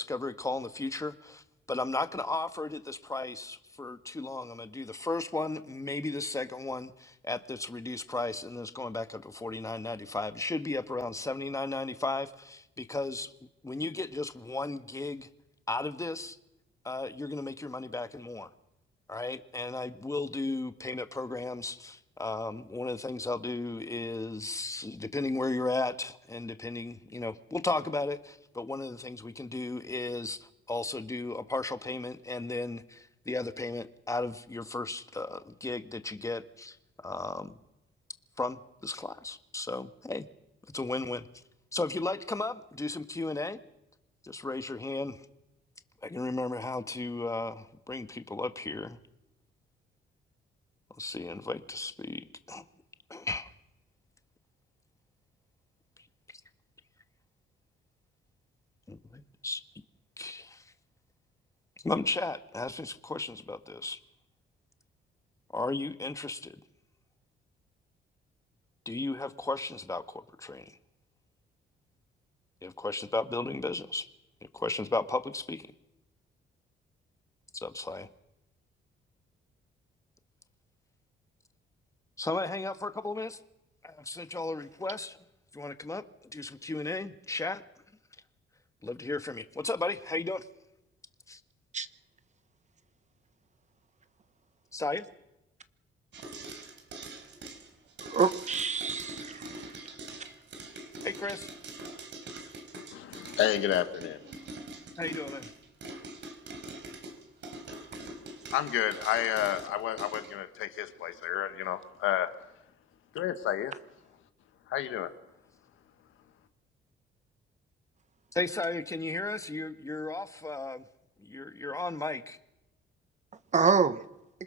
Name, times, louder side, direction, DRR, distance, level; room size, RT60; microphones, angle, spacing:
voice 1, 0.0-15.3 15.7-16.4 16.8-18.5 19.1-37.6 38.4-40.3 40.7-41.3 41.7-43.6 44.2-45.2 46.0-49.0 51.0-52.2 52.5-52.6 53.1-53.5 56.3-56.4 58.9-59.6 60.2-60.7 61.8-64.0 65.5-66.6 68.8-70.8 72.6-74.1 74.4-75.7 77.5-78.1 82.2-83.4 83.8-85.2 85.5-87.6 88.8-90.5 91.3-91.4 94.7-95.1 101.0-101.5 105.0-105.5 118.3-120.8 121.2-122.4, left 2 dB, 15° left, 10 dB, 1.4 m, -35 dB
sound 1, 96.1-110.3, right 2 dB, 65° right, 4.0 m, -44 dB
voice 2, 98.0-99.5 123.5-124.0, right 5 dB, 35° right, 14 dB, 1.1 m, -26 dB
voice 3, 102.7-104.2 108.5-112.3 113.1-113.7 114.7-115.1, left 12 dB, 85° left, 11 dB, 1.5 m, -30 dB
26.5 x 20.5 x 6.4 m, 0.90 s
cardioid pair, 90°, 20 cm